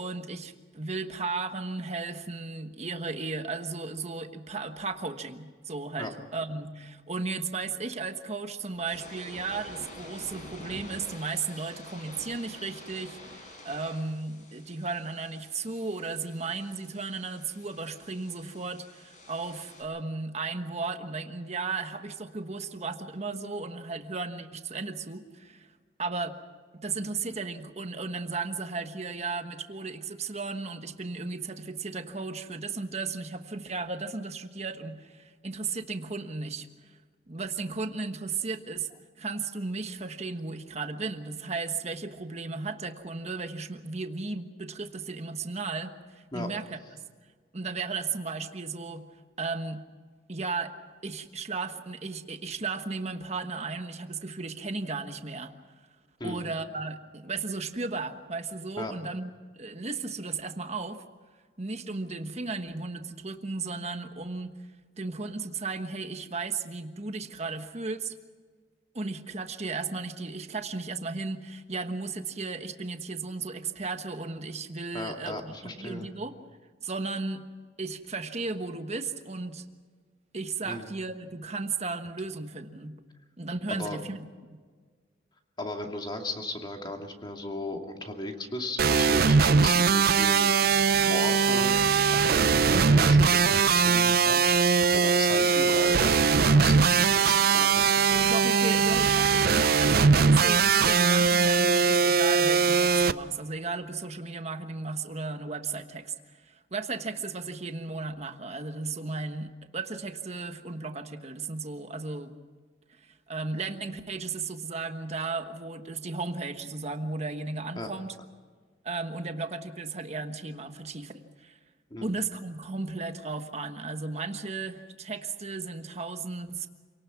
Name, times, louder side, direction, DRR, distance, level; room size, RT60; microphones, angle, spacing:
voice 1, 0.0-25.7 26.0-26.4 26.7-36.9 37.3-38.9 39.2-46.8 47.5-49.1 49.4-49.8 50.3-50.7 51.0-55.5 56.2-59.3 59.5-61.0 61.6-64.6 65.0-68.1 68.9-76.4 76.8-77.4 77.8-79.6 80.3-83.0 83.4-84.6 95.5-95.6 98.1-112.4 112.9-118.2 118.8-121.6 122.0-126.7, right 3 dB, 35° right, 7 dB, 1.3 m, -35 dB
sound 1, 8.7-19.8, left 1 dB, 45° left, 6.3 m, -48 dB
voice 2, 74.9-76.1 80.6-80.9 83.7-84.0 85.6-90.5 91.0-91.8 92.3-94.6 94.9-97.9 117.8-117.9 121.9-122.1, left 2 dB, 25° left, 3 dB, 2.4 m, -36 dB
sound 2, 88.8-103.1, right 5 dB, 55° right, 0.5 m, -21 dB
27.5 x 18.5 x 6.0 m, 1.5 s
head